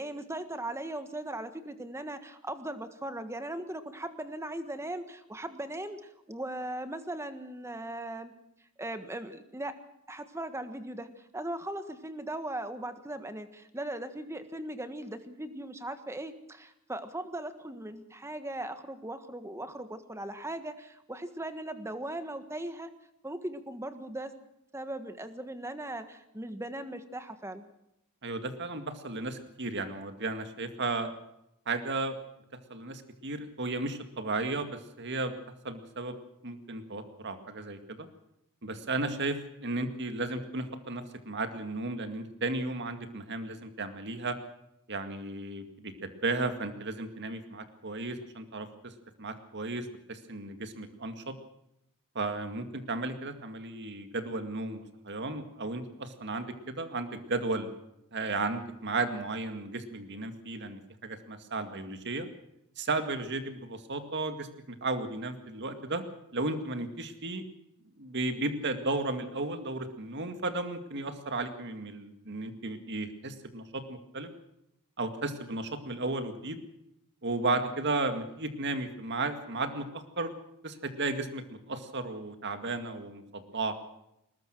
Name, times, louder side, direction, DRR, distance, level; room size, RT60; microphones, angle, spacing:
voice 1, 0.0-6.0 6.3-8.3 8.8-9.7 10.1-11.1 11.3-22.9 23.2-24.3 24.7-27.7, right 1 dB, 10° right, 10 dB, 1.5 m, -38 dB
voice 2, 28.2-31.1 31.7-32.1 32.7-35.3 35.6-36.2 36.4-38.1 38.6-44.4 44.9-48.9 49.2-51.3 52.2-57.7 58.1-62.3 62.8-66.0 66.3-67.4 68.0-74.3 75.0-76.6 77.2-80.3 80.6-83.8, right 2 dB, 50° right, 8 dB, 2.1 m, -34 dB
22.0 x 19.5 x 6.2 m, 0.82 s
head